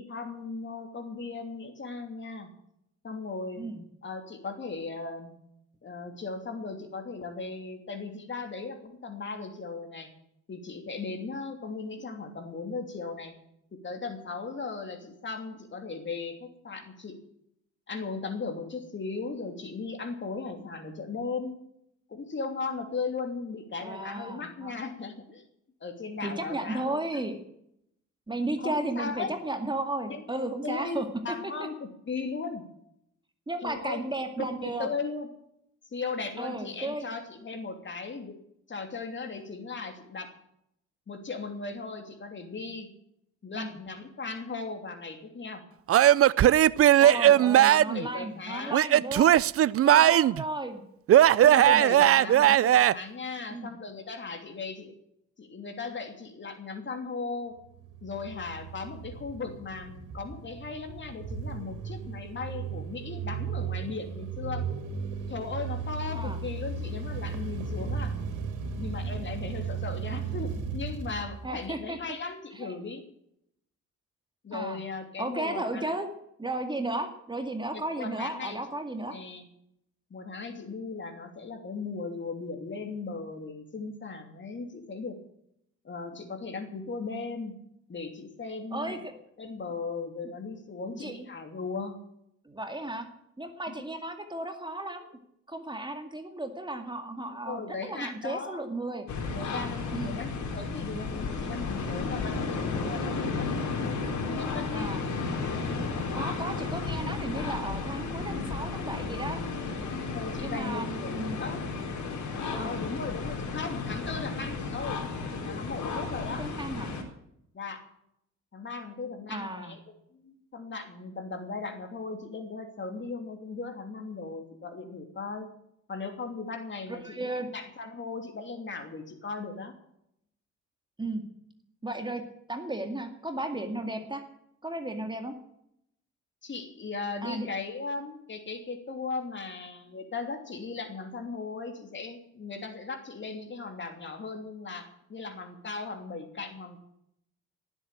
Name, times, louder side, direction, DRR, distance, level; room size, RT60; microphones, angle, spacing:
voice 1, 0.0-2.5 3.0-3.6 4.0-5.3 5.8-10.1 10.5-13.4 13.7-17.2 17.9-21.5 22.1-25.4 25.8-27.0 28.6-29.3 30.1-30.2 30.6-31.0 31.2-32.6 33.6-34.0 34.4-35.3 35.9-38.3 38.7-40.3 41.1-42.9 43.4-45.6 47.0-47.2 47.9-48.8 51.4-54.9 55.4-57.6 58.0-64.6 65.3-68.1 68.8-73.0 74.4-75.8 77.7-78.6 79.1-79.5 80.1-85.2 85.8-87.5 87.9-88.9 89.4-91.9 93.7-93.8 97.5-98.6 99.3-103.5 104.2-104.9 107.9-108.3 109.9-111.6 112.5-115.0 115.3-116.4 117.5-117.8 118.5-119.8 120.1-125.5 125.9-129.7 136.4-146.8, left 4 dB, 40° left, 5 dB, 3.0 m, -37 dB
voice 2, 23.8-24.7 26.2-27.4 28.3-31.1 33.5-34.9 36.4-37.1 43.6-43.8 47.0-49.3 49.8-50.8 52.2-52.4 53.5-53.7 66.2-66.4 71.4-72.0 72.5-72.7 74.5-74.8 75.2-76.1 76.4-79.2 88.7-89.1 91.0-91.3 92.5-93.1 93.4-95.2 95.5-99.1 99.9-100.2 104.7-105.0 106.1-109.4 110.4-111.4 112.5-112.8 116.4-116.9 119.3-119.8 126.9-127.5 131.0-131.2 131.8-132.2 132.5-134.2 134.6-135.3 137.2-137.5, right 2 dB, 15° right, 5 dB, 2.3 m, -34 dB
Male speech man speaking / Yell / Laughter, 45.9-48.0 48.7-50.4 51.1-52.9, right 12 dB, 50° right, 0.5 m, -19 dB
sound 1, 57.6-72.0, right 5 dB, 80° right, 3.1 m, -36 dB
ravens at beach, 99.1-117.0, left 4 dB, 70° left, 3.9 m, -33 dB
18.0 x 8.2 x 9.0 m, 0.75 s
cardioid pair, 90°, 30 cm